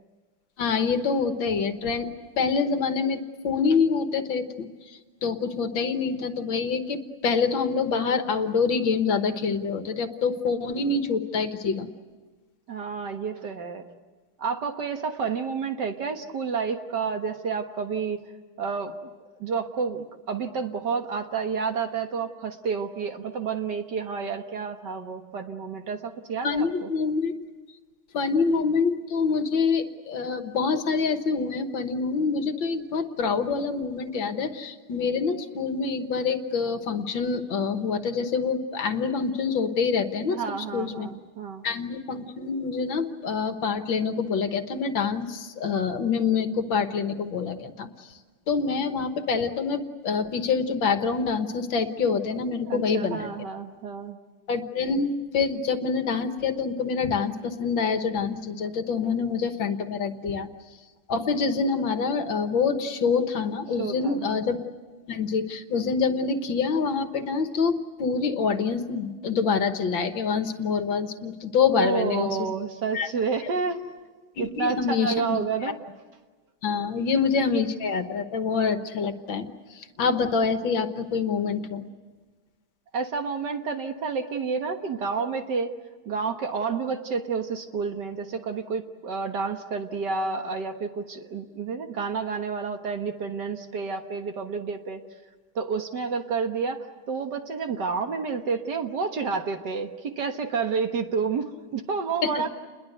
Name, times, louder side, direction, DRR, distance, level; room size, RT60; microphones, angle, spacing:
voice 1, 0.6-2.1 2.4-4.7 5.2-11.9 26.4-27.3 28.1-40.4 40.7-41.1 41.6-47.9 48.5-53.3 54.5-60.5 61.1-64.6 65.1-72.4 72.9-73.1 74.4-75.7 76.6-79.5 79.7-81.8 102.2-102.4, left 5 dB, 65° left, 8 dB, 2.0 m, -26 dB
voice 2, 12.7-13.9 14.4-18.2 18.6-19.1 19.4-26.9 40.3-41.7 52.7-54.2 63.8-64.4 71.7-73.8 74.4-75.8 77.0-77.1 82.9-85.7 86.1-95.0 95.6-96.8 97.1-102.5, right 5 dB, 55° right, 6 dB, 1.9 m, -30 dB
29.5 x 21.5 x 8.0 m, 1.3 s
omnidirectional pair, 2.3 m